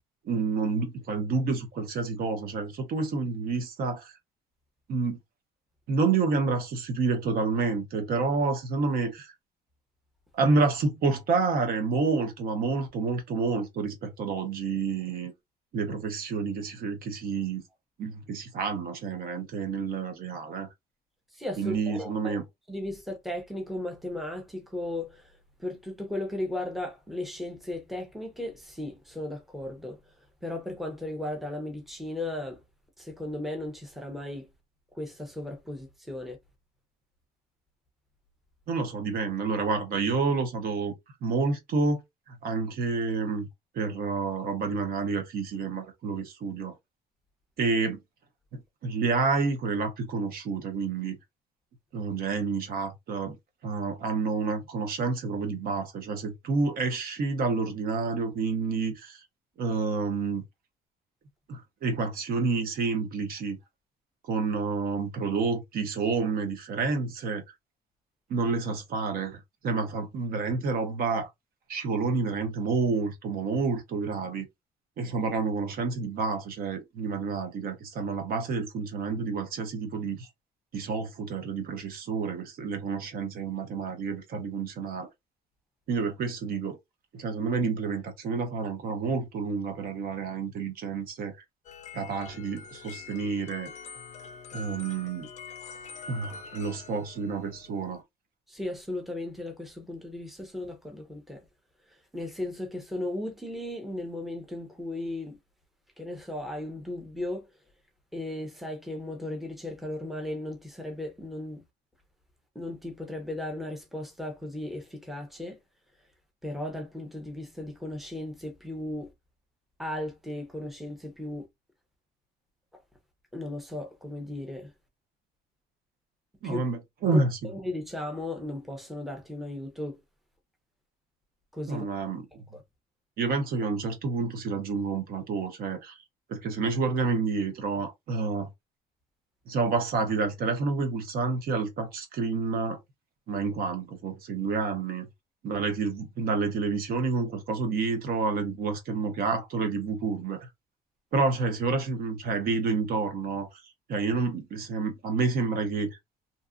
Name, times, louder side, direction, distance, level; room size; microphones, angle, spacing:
voice 1, 0.2-4.1 4.9-5.2 5.9-9.3 10.3-15.3 15.7-17.6 18.0-20.7 21.6-22.4 38.7-40.9 41.2-42.0 42.3-43.5 43.7-46.7 47.6-48.0 48.5-51.2 51.9-53.4 53.6-59.2 59.6-60.4 61.5-63.6 64.2-67.4 68.3-71.3 71.7-74.4 75.0-80.3 80.7-85.1 85.9-86.8 87.1-91.3 91.9-93.7 94.5-95.3 96.1-98.0 126.4-127.4 131.7-132.2 133.2-136.0 136.3-138.5 139.5-142.8 143.3-145.1 145.4-150.5 151.1-153.5 153.9-156.0, right 4 dB, 60° right, 0.8 m, -29 dB
voice 2, 21.3-22.3 22.7-25.3 25.6-30.0 30.4-32.6 33.0-34.5 35.0-36.4 98.5-101.4 102.1-105.4 106.0-107.5 108.1-111.6 112.5-115.6 116.4-119.1 119.8-121.5 123.3-124.7 126.4-126.6 127.1-127.2 127.5-130.0 131.5-131.8 132.5-132.6, left 1 dB, ahead, 0.7 m, -36 dB
sound 1, 91.6-98.0, left 5 dB, 45° left, 0.4 m, -45 dB
2.7 x 2.3 x 2.4 m
cardioid pair, 110°, 17 cm